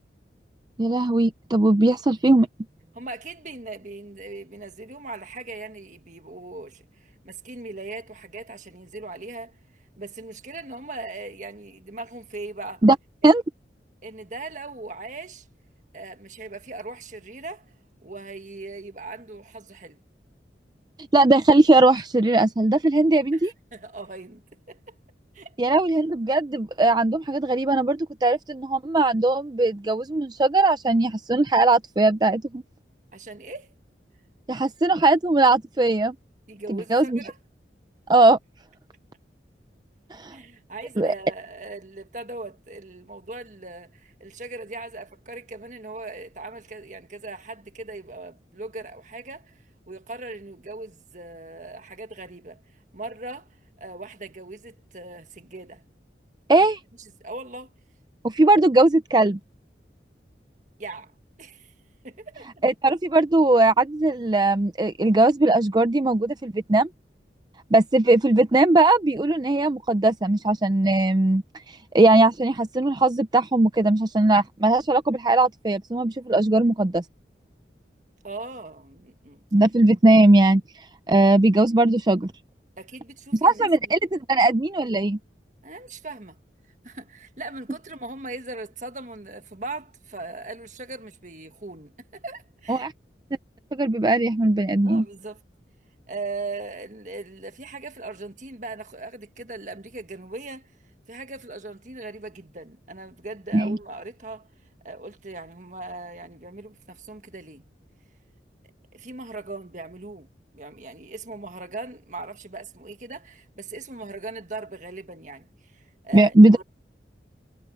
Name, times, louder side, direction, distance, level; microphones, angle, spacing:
voice 1, 0.8-2.5 12.8-13.0 13.2-13.4 21.1-23.5 25.6-32.6 34.5-36.1 36.7-37.2 38.1-38.4 40.1-40.3 41.0-41.1 56.5-56.8 58.2-59.4 62.6-66.9 67.7-77.0 79.5-82.3 83.4-85.2 92.7-92.9 93.7-95.0 103.5-103.8 116.1-116.6, right 2 dB, 25° right, 0.5 m, -19 dB
voice 2, 2.9-9.5 10.0-12.8 13.2-13.3 14.0-15.5 15.9-17.7 18.0-20.0 23.3-24.9 25.3-25.5 33.1-33.7 36.5-37.4 40.3-49.6 49.9-52.6 52.9-53.5 53.8-55.8 57.2-57.7 60.8-61.1 61.4-61.7 62.0-62.5 78.2-79.4 82.8-83.6 85.6-86.4 86.8-92.9 94.8-95.4 96.1-100.7 101.1-104.5 104.8-107.6 108.9-110.3 110.5-116.6, right 3 dB, 45° right, 1.8 m, -39 dB
head